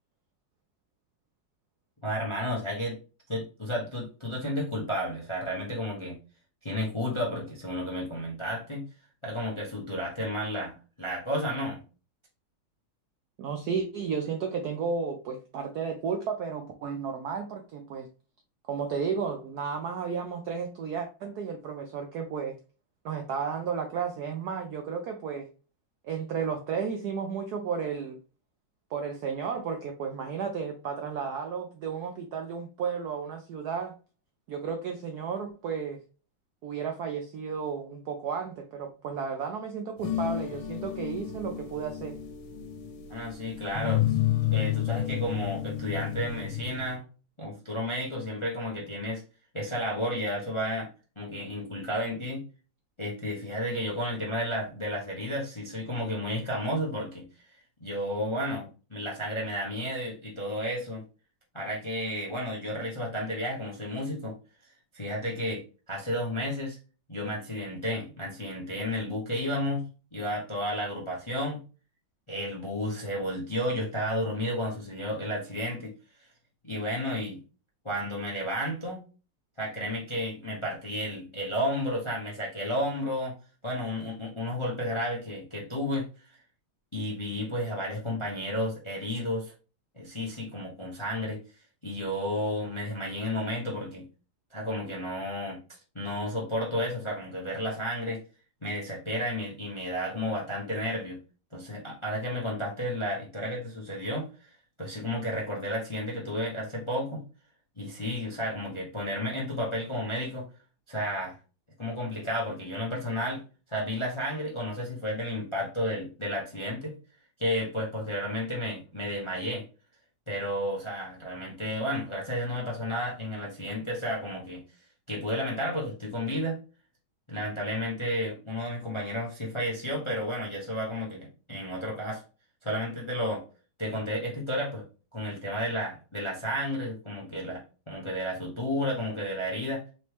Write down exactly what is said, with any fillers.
No, hermano, o sea que tú, o sea, tú, tú te sientes culpable, o sea, realmente como que tienes culpa porque según lo que me comentaste, o sea, como que suturaste mal la, la cosa, ¿no? No, sí, y yo siento que tengo pues parte de culpa, pero pues normal porque pues, como te digo, nada más habíamos tres estudiantes y el profesor que pues nos estaba dando la clase. Es más, yo creo que pues entre los tres hicimos mucho por el, por el señor, porque pues imagínate, para trasladarlo de un hospital de un pueblo a una ciudad, yo creo que el señor pues hubiera fallecido un poco antes, pero pues la verdad no me siento culpable, yo siento que hice lo que pude hacer. Ah, sí, claro. Eh, tú sabes que como estudiante de medicina, como futuro médico, siempre como que tienes esa labor y ya eso va como que inculcado en ti. Este, fíjate que yo con el tema de, la, de las heridas sí soy como que muy escamoso porque yo, bueno, la sangre me da miedo y, y todo eso. Ahora que, bueno, yo realizo bastante viajes como soy músico. Fíjate que hace dos meses yo me accidenté, me accidenté en el bus que íbamos, iba toda la agrupación. El bus se volteó, yo estaba dormido cuando sucedió el accidente. Y bueno, y cuando me levanto, o sea, créeme que me partí el, el hombro, o sea, me saqué el hombro, bueno, un- un- unos golpes graves que, que tuve. Y vi pues a varios compañeros heridos, eh, sí, sí, como con sangre. Y yo me desmayé en el momento porque, o sea, como que no, no soporto eso, o sea, como que ver la sangre me desespera y me, y me da como bastante nervio. Entonces, a- ahora que me contaste la historia que te sucedió, pues sí, como que recordé el accidente que tuve hace poco. Y sí, o sea, como que ponerme en tu papel como médico, o sea, es como complicado porque yo en lo personal, o sea, vi la sangre o no sé si fue del impacto del, del accidente, que pues posteriormente me, me desmayé. Pero, o sea, realmente, bueno, gracias a Dios no me pasó nada en el accidente, o sea, como que, que pude lamentar porque estoy con vida. Lamentablemente uno de mis compañeros sí falleció, pero bueno, ya eso va como que en otro caso. Solamente te lo, te conté esta historia pues con el tema de la, de la sangre, como que la, como que de la sutura, como que de la herida.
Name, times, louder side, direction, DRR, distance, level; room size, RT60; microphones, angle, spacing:
voice 1, 2.0-3.0 3.3-6.2 6.6-8.8 9.2-11.8 43.1-44.2 44.5-47.0 47.4-49.2 49.5-50.9 51.2-52.4 53.0-57.2 57.8-61.0 61.5-64.3 64.9-66.8 67.1-71.6 72.3-75.9 76.6-77.4 77.8-79.0 79.6-83.3 83.6-86.1 86.9-89.5 89.9-91.4 91.8-94.0 94.5-95.6 95.9-98.2 98.6-101.2 101.5-104.5 104.8-107.2 107.8-110.5 110.9-111.4 111.8-113.4 113.7-116.9 117.4-119.6 120.3-124.6 125.1-126.6 127.3-132.2 132.6-133.4 133.8-134.8 135.1-139.8, equal, 40° left, -3 dB, 0.4 m, -32 dB
voice 2, 13.4-18.1 18.6-22.5 23.0-25.5 26.0-28.2 28.9-33.9 34.5-36.0 36.6-42.2, right 6 dB, 90° right, 4 dB, 0.8 m, -33 dB
sound 1, 40.0-46.9, left 13 dB, 80° left, 1.5 m, -31 dB
4.2 x 3.1 x 3.2 m, 0.34 s
omnidirectional pair, 2.3 m